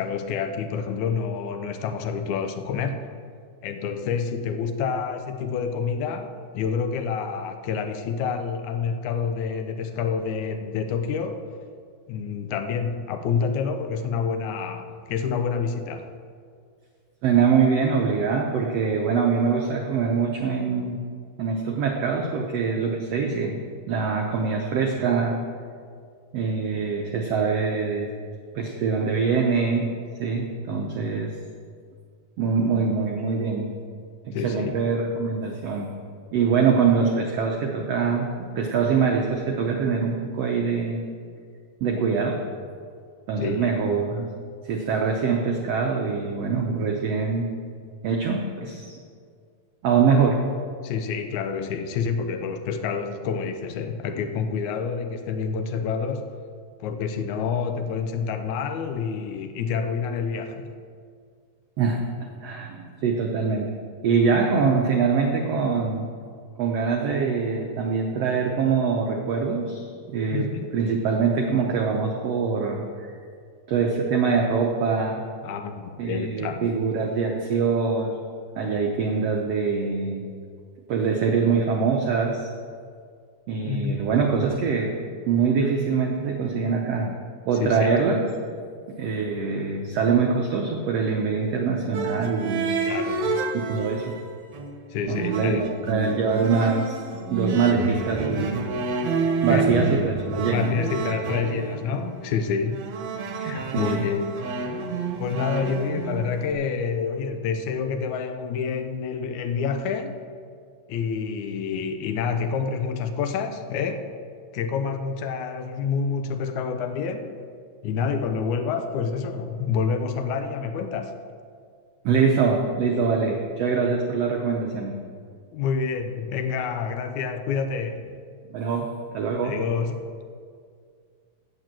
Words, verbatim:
Claro, es que aquí, por ejemplo, no, no estamos habituados a comer. Entonces, si te gusta ese tipo de comida, yo creo que la, que la visita al, al mercado de, de pescado de, de Tokio, mm, también apúntatelo porque es una buena, es una buena visita. Suena muy bien, obligar, porque bueno, a mí me gusta comer mucho en, en estos mercados porque es lo que se dice, la comida es fresca, eh, se sabe pues de dónde viene, ¿sí? Entonces, muy, muy, muy, muy bien. Sí, sí. Excelente recomendación. Y bueno, con los pescados que toca, pescados y mariscos que toca tener un poco ahí de, de cuidado. Entonces, Sí. mejor si está recién pescado y bueno, recién hecho, pues aún mejor. Sí, sí, claro que sí. Sí, sí, porque con los pescados, como dices, ¿eh? Hay que ir con cuidado, hay que estén bien conservados, porque si no te pueden sentar mal y, y te arruinan el viaje. Sí, totalmente. Y ya con, finalmente con, con ganas de también traer como recuerdos, eh, Ujú. principalmente como que vamos por todo este tema de ropa, Ah, bien, eh, claro. figuras de acción, allá hay tiendas de, pues de series muy famosas y Ujú. bueno, cosas que muy difícilmente se consiguen acá. O Sí, sí, claro. traerlas, eh, sale muy costoso por el envío internacional Claro. y, y todo eso. Sí, sí. Entonces, te- traer, llevar unas dos maletitas y vacías y pues no Más tienes que llegan. tener las llenas, ¿no? Sí, sí. Muy bien. Pues nada, Jordi, la verdad que, oye, deseo que te vaya muy bien el, el viaje y, y nada, que compres muchas cosas, ¿eh? Que comas muchas, muy, mucho pescado también. Y nada, y cuando vuelvas, pues eso, volvemos a hablar y ya me cuentas. Listo, listo, vale. Muchas gracias por la recomendación. Muy bien, venga, gracias, cuídate. Bueno, hasta luego. Adiós.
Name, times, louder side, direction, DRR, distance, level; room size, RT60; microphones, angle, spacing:
voice 1, 0.0-3.0 3.6-11.5 12.1-16.1 34.3-34.8 43.4-43.8 50.8-56.2 56.8-60.7 70.3-70.7 75.4-76.7 83.7-84.0 87.6-88.0 92.8-93.4 94.9-95.6 99.5-99.7 100.4-102.8 103.4-104.5 105.2-110.2 110.9-114.2 114.5-117.4 117.8-121.1 125.5-128.2 129.4-130.1, left 6 dB, 80° left, 8 dB, 1.7 m, -28 dB
voice 2, 17.2-21.0 21.4-23.5 23.9-25.4 26.3-28.1 28.5-29.9 30.2-31.3 32.4-33.8 34.2-35.9 36.3-41.0 41.8-42.4 43.3-44.3 44.6-47.5 48.0-49.0 49.8-50.4 61.8-62.0 62.4-63.7 64.0-66.1 66.6-70.5 70.7-72.8 73.7-75.2 76.0-78.2 78.5-80.3 80.9-82.5 83.5-84.9 85.3-87.1 87.5-88.2 89.0-92.7 93.7-94.2 95.1-95.6 95.9-97.0 97.3-98.6 99.4-100.7 103.5-104.1 122.0-124.9 128.5-128.9 129.1-129.5, right 5 dB, 80° right, 1 dB, 1.4 m, -24 dB
Electric cello demo, 91.9-94.2 94.5-106.5, right 3 dB, 65° right, 1.9 m, -29 dB
8.8 x 8.1 x 7.5 m, 2.1 s
omnidirectional pair, 4.1 m